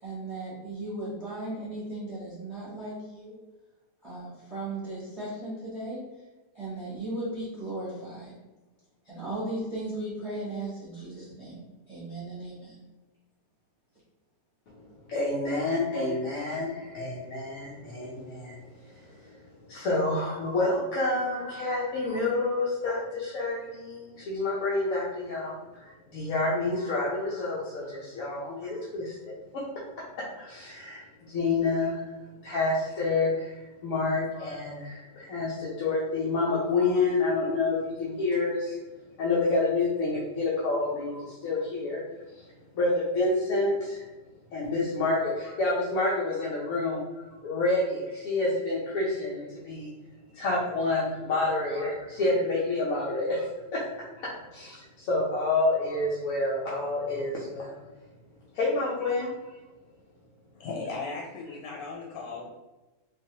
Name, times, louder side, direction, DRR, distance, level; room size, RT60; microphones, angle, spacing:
voice 1, 0.0-3.4 4.0-6.0 6.5-8.4 9.0-12.8, right 2 dB, 20° right, -10 dB, 1.1 m, -36 dB
voice 2, 14.7-29.6 30.3-38.8 39.2-42.0 42.3-44.1 44.5-49.9 50.3-53.8 54.5-57.8 58.5-59.6 61.5-61.6, left 2 dB, 65° left, -6 dB, 1.0 m, -29 dB
voice 3, 60.5-62.5, left 4 dB, 85° left, -2 dB, 1.3 m, -37 dB
3.3 x 2.9 x 2.8 m, 1.1 s
omnidirectional pair, 1.8 m